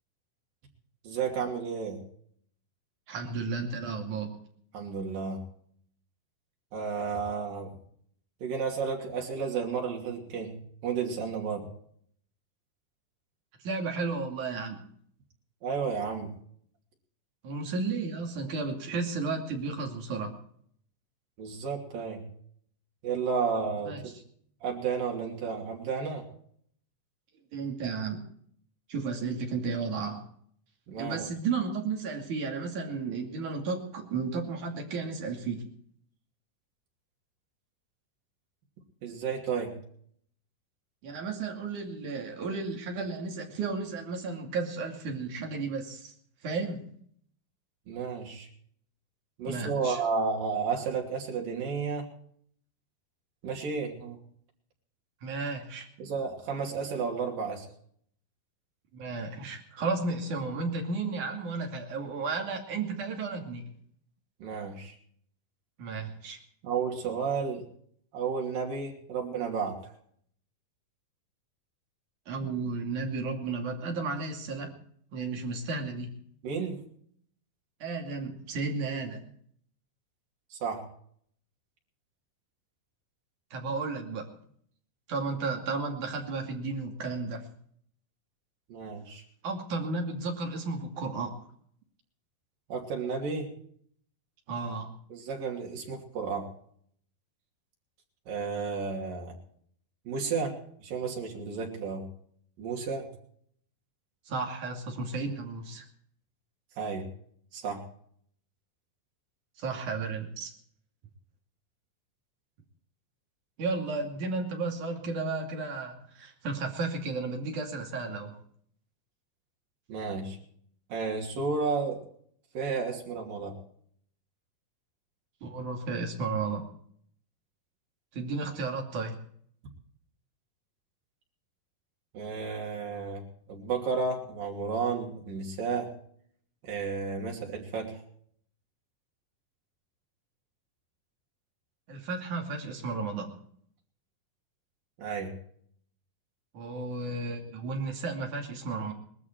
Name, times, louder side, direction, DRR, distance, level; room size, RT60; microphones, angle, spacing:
voice 1, 1.0-2.0 4.7-5.4 6.7-7.8 8.4-11.7 15.6-16.3 21.4-22.3 23.0-24.1 24.6-26.3 30.9-31.3 39.0-39.8 47.9-48.5 49.4-52.1 53.4-54.2 56.0-57.7 64.4-64.9 66.6-67.6 68.1-69.9 76.4-76.8 80.5-80.9 88.7-89.2 92.7-93.5 95.1-96.5 98.3-99.4 100.1-100.6 100.8-102.1 102.6-103.1 106.8-107.1 107.5-107.8 119.9-120.4 120.9-122.0 122.5-123.6 132.1-135.9 136.6-138.0 145.0-145.4, right 5 dB, 90° right, 0 dB, 4.5 m, -32 dB
voice 2, 3.1-4.3 13.6-14.9 17.4-20.3 23.9-24.0 27.5-28.2 28.9-30.2 31.0-35.6 41.0-46.1 46.4-46.9 49.4-50.0 55.2-55.9 58.9-63.7 65.8-66.4 72.3-74.8 75.1-76.1 77.8-79.2 83.5-84.3 85.1-87.4 89.4-91.3 94.5-94.9 104.3-105.9 109.6-110.5 113.6-118.4 125.4-126.6 128.1-129.2 141.9-143.3 146.5-148.9, right 4 dB, 65° right, 2 dB, 4.0 m, -33 dB
20.5 x 13.0 x 4.5 m, 0.63 s
omnidirectional pair, 3.8 m